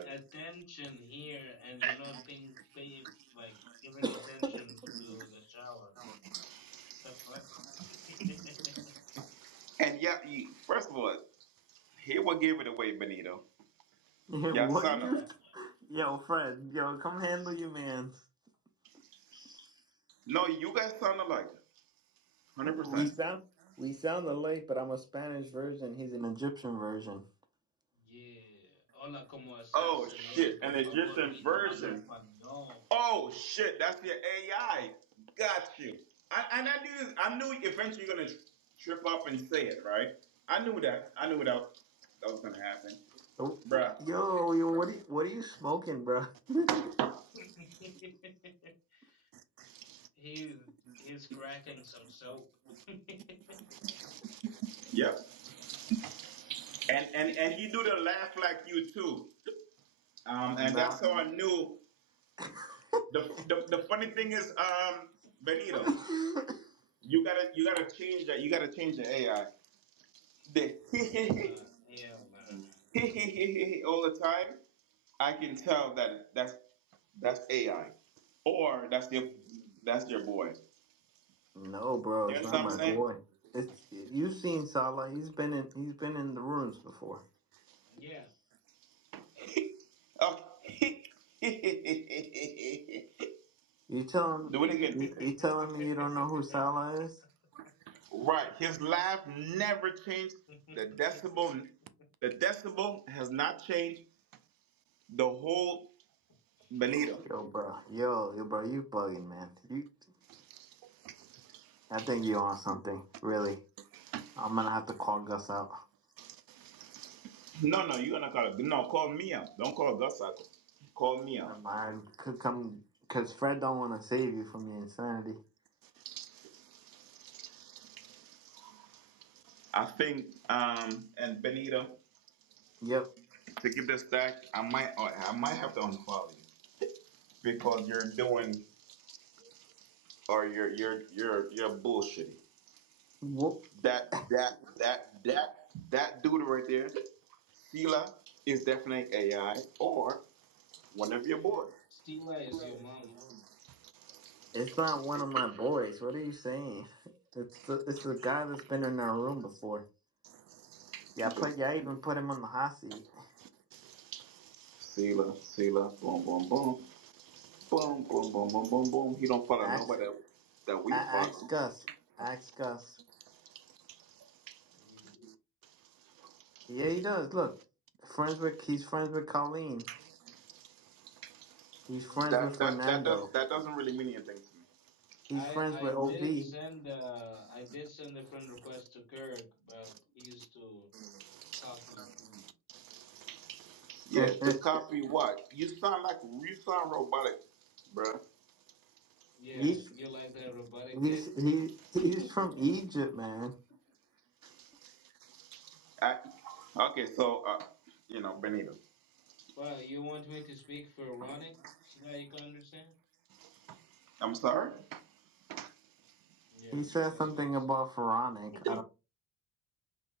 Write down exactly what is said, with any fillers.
attention here and you know think pay like giving attention to the shower. That's what. And yeah, you, first of all, here what gave it away, Benito. Your What son. you? Yo, Fred. Yo, come handle you, man. No, you guys sound alike. Hundred We percent. sound we sound alike, but I'm a Spanish version. He's an Egyptian version. Yeah. Hola, ¿cómo Oh estás, señor? shit, an Por favor, Egyptian dígame en version. español. Oh shit, that's your A I. Got you. I, and I knew this, I knew eventually you're gonna trip up and say it, right? I knew that. I knew that that was gonna happen, Oh, bruh. Yo, yo, what are you, what are you smoking, bro? He's he's cracking some soap. Yep. And and and he do the laugh like you too. Um, and that's Nah. how I knew. The, the the funny thing is, um, Benito, you gotta you gotta change that. You gotta change the A I. The Uh, yeah, man. all the time. I can tell that that's that's A I, or that's your that's your boy. No, bro, You it's not understand what I'm my saying? boy. It's you've seen Salah. He's been in he's been in the rooms before. Yeah. Oh, You telling do it again. you, you telling me you don't know who Salah is? Right, his laugh never changed. The decibel, the decibel has not changed. The whole Benito. Yo, bro, yo, yo, bro, you bugging, man. You, I think you on something. Really, I'm gonna have to call Gus out. No, no, you're gonna call it. No, call me out. Don't call Gus out. Call me out. Um, I could come because Fred don't want to save you from your insanity. I think, um, and Benito, Yep. to keep this stack, I might, uh, I might have to unfollow you because you're doing, or you're, you're, you're, you're bullshitting. Whoop. That, that, that, that, that dude right there, Stila, is definitely A I or one of your boys. Stila is your mom. It's not one of my boys. What are you saying? It's the, it's the guy that's been in our room before. Yeah, I put yeah, I even put him on the hot seat. Stila, Stila, boom, boom, boom, boom, boom, boom, boom, boom, boom. He don't follow Ask, nobody that, that we I ask follow. Gus. Ask Gus. Yeah, he does. Look, friends with he's friends with Colleen. He's friends That with that that does Fernando. that doesn't really mean anything to me. He's I friends with I did O V. send uh I did send a friend request to Kirk, but he used to copy. Yeah, to copy what? You sound like you sound robotic, bruh. Yeah, He's you like that robotic he's kid? he he's from Egypt, man. I, okay, so uh, you know, Benito. Well, you want me to speak for Ronnie so that you can understand? I'm sorry. Yeah. He said something about Pharaonic. I don't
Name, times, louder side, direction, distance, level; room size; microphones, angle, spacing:
voice 1, 0.0-6.1 7.0-7.5 8.1-8.5 15.0-15.5 22.8-23.1 27.9-32.9 47.3-48.3 48.6-49.3 50.2-52.4 52.9-53.6 57.4-57.6 70.4-70.5 71.3-72.8 79.2-79.4 82.6-82.7 87.9-88.3 89.3-89.4 94.6-95.5 95.8-96.1 96.5-96.8 100.5-100.8 101.1-101.2 106.6-106.8 112.1-112.4 137.4-137.5 151.2-151.4 151.9-153.2 174.7-175.3 182.0-182.6 185.3-190.9 191.6-192.3 199.3-201.2 202.0-202.3 209.6-211.6 211.8-212.9 216.5-217.6 218.7-218.8, left 2 dB, 70° left, 1.7 m, -47 dB
voice 2, 1.8-2.2 4.9-5.2 6.3-7.0 7.5-8.8 9.1-11.3 12.0-13.4 14.5-15.1 20.3-21.6 22.6-23.0 29.7-32.0 32.9-35.0 35.4-36.0 36.3-38.4 38.8-40.2 40.5-41.7 42.2-43.0 43.7-44.1 46.7-47.2 49.6-50.1 53.8-59.7 60.3-61.8 63.1-65.1 65.4-65.9 67.0-69.5 70.4-71.7 72.5-74.6 75.2-76.6 77.2-78.0 78.5-80.7 82.3-83.0 89.1-89.8 90.2-91.1 91.4-93.4 94.5-94.9 97.6-100.4 100.8-101.7 102.2-104.0 105.1-105.9 106.7-107.3 110.3-110.7 111.0-111.7 112.0-112.1 114.0-114.4 116.2-120.5 121.0-121.6 126.0-129.0 129.5-132.0 133.5-136.5 136.8-137.0 137.4-138.6 140.3-142.4 143.8-147.1 147.6-148.2 148.5-150.3 150.7-151.8 153.3-153.4 154.0-154.6 154.9-155.0 155.4-155.6 157.5-157.7 158.0-158.1 160.3-161.5 163.4-170.2 170.7-171.5 172.2-172.3 173.5-173.6 174.5-174.6 175.0-175.3 176.2-176.7 179.9-180.7 181.2-182.0 182.3-184.6 190.9-191.6 192.3-197.4 197.9-198.2 204.4-205.0 205.2-207.7 208.1-208.8 213.4-213.8 214.2-215.0 215.5-215.7 218.7-218.8, right 11 dB, 60° right, 0.5 m, -34 dB
voice 3, 14.3-15.2 15.5-18.2 19.3-19.7 22.6-23.4 23.8-27.2 43.4-46.8 60.6-61.0 62.4-63.1 65.7-66.7 81.6-83.2 83.5-87.2 93.9-94.5 94.9-97.1 107.3-109.8 111.9-113.6 114.4-115.8 121.5-122.8 123.1-125.4 132.8-133.1 143.2-143.6 144.1-144.2 154.5-157.0 157.3-159.8 161.2-163.3 169.6-169.8 170.9-171.9 172.2-173.0 176.7-177.5 178.0-179.9 181.9-183.3 185.3-186.5 194.2-194.5 199.6-199.8 200.9-203.5 216.7-218.8, right 2 dB, 10° right, 0.6 m, -34 dB
3.6 x 3.2 x 2.3 m
cardioid pair, 75°, 38 cm